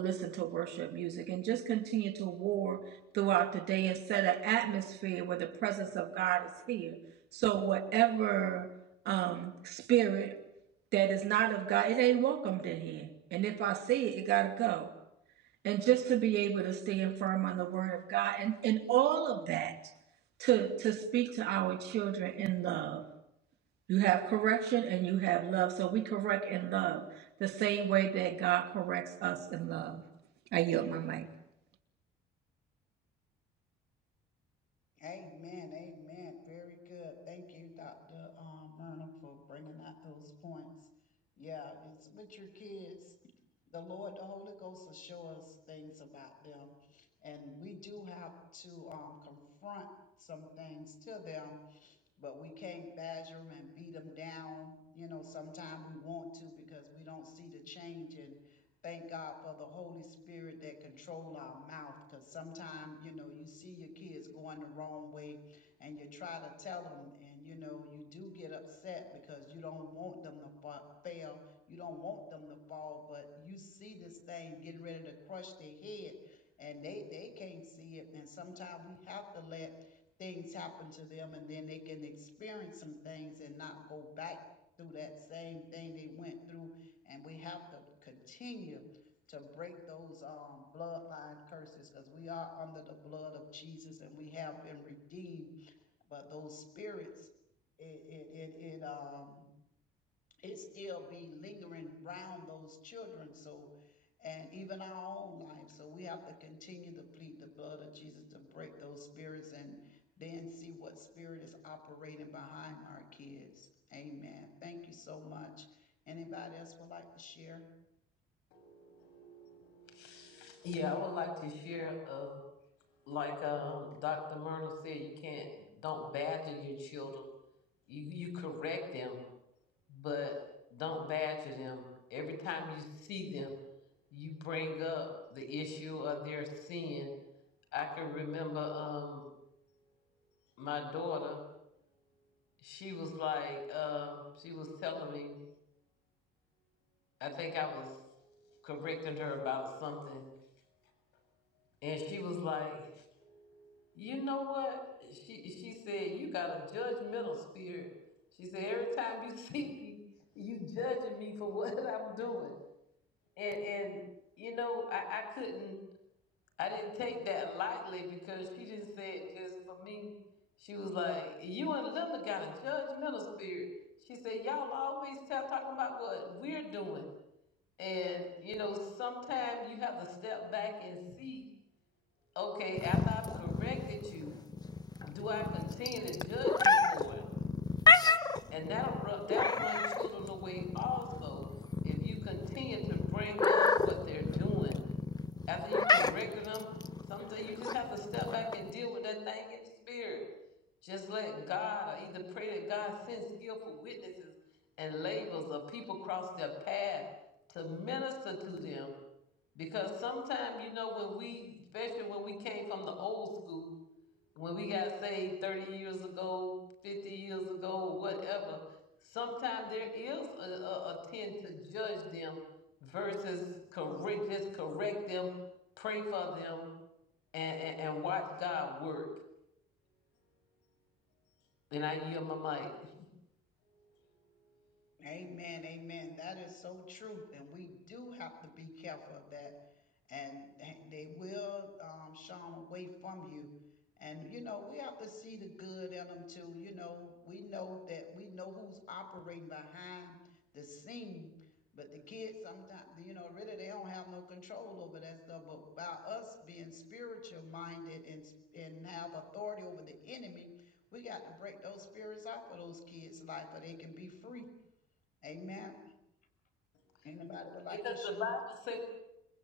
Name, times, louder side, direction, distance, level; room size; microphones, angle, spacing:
voice 1, 0.0-2.9 3.1-7.0 7.3-8.7 9.0-10.4 10.9-14.9 15.6-19.9 20.4-23.1 23.9-30.0 30.5-31.3, right 12 dB, 75° right, 2.8 m, -31 dB
voice 2, 35.0-40.7 41.4-43.1 43.7-49.9 50.2-84.4 84.8-88.8 89.3-95.7 96.1-97.3 97.8-99.5 100.4-103.7 104.2-117.6 235.0-239.6 240.1-243.5 244.0-251.3 251.7-264.5 265.2-265.7 267.0-268.3, left 4 dB, 50° left, 6.2 m, -47 dB
voice 3, 118.5-122.4 123.1-125.5 125.8-127.3 127.9-129.2 129.9-130.4 130.7-133.5 134.1-137.1 137.7-139.2 140.6-141.5 142.6-145.4 147.2-148.0 148.6-150.2 151.8-152.9 153.2-153.7 153.9-157.9 158.4-160.0 160.3-162.5 163.4-164.0 164.4-165.8 166.6-170.1 170.6-173.7 174.0-177.1 177.8-181.5 182.4-184.4 185.1-187.2 188.5-191.4 191.8-194.8 195.5-196.7 197.1-200.2 200.8-204.3 204.8-207.1 207.5-208.9 209.5-213.7 214.4-216.5 216.8-218.6 219.0-222.4 222.8-225.3 225.8-226.7 227.3-229.1 231.7-232.9 267.7-268.8, left 4 dB, 90° left, 7.8 m, -39 dB
sound 1, 182.8-198.7, left 4 dB, 25° left, 1.2 m, -31 dB
27.0 x 23.0 x 8.9 m
cardioid pair, 110°, 17 cm